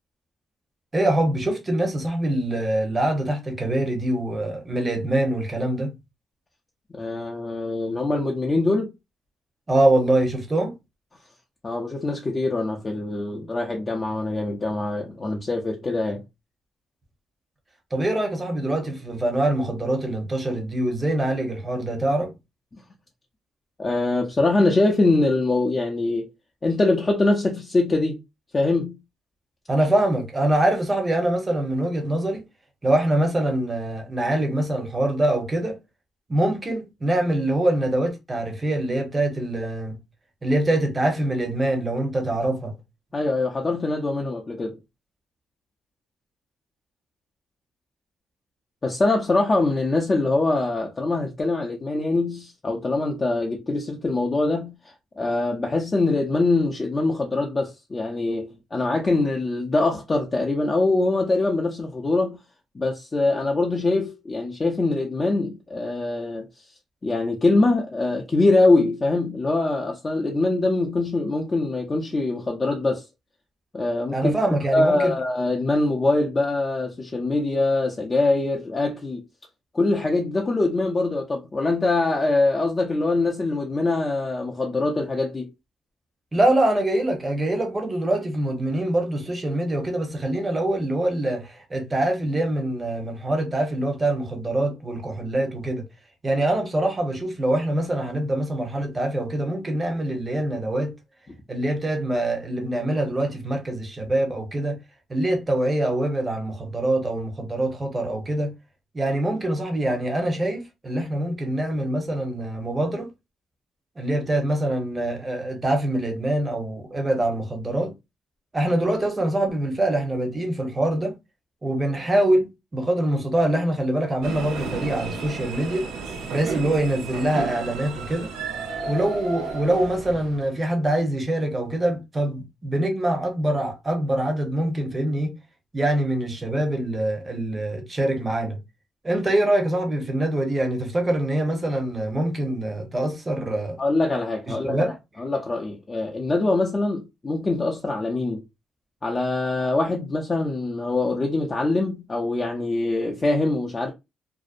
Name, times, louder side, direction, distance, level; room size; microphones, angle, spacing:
voice 1, 0.9-5.9 9.7-10.8 17.9-22.3 29.7-32.4 32.8-35.8 36.3-40.0 40.4-42.8 74.1-75.1 86.3-95.9 96.2-100.9 101.5-104.8 105.1-108.5 108.9-113.1 114.0-117.9 118.5-121.1 121.6-125.8 126.3-128.3 128.9-135.3 135.7-138.6 139.0-143.8 144.6-144.9, right 1 dB, 25° right, 0.9 m, -24 dB
voice 2, 6.9-8.9 11.6-16.2 22.7-22.8 23.8-26.3 26.6-28.2 28.5-29.0 43.1-44.8 48.8-54.7 55.2-62.4 62.7-66.5 67.0-73.0 73.7-74.3 74.7-79.2 79.7-85.5 143.8-144.9 145.2-148.4 149.0-153.9, left 2 dB, 30° left, 0.5 m, -23 dB
sound 1, 124.2-130.5, right 4 dB, 85° right, 0.5 m, -33 dB
2.6 x 2.0 x 2.4 m
cardioid pair, 90°, 0 cm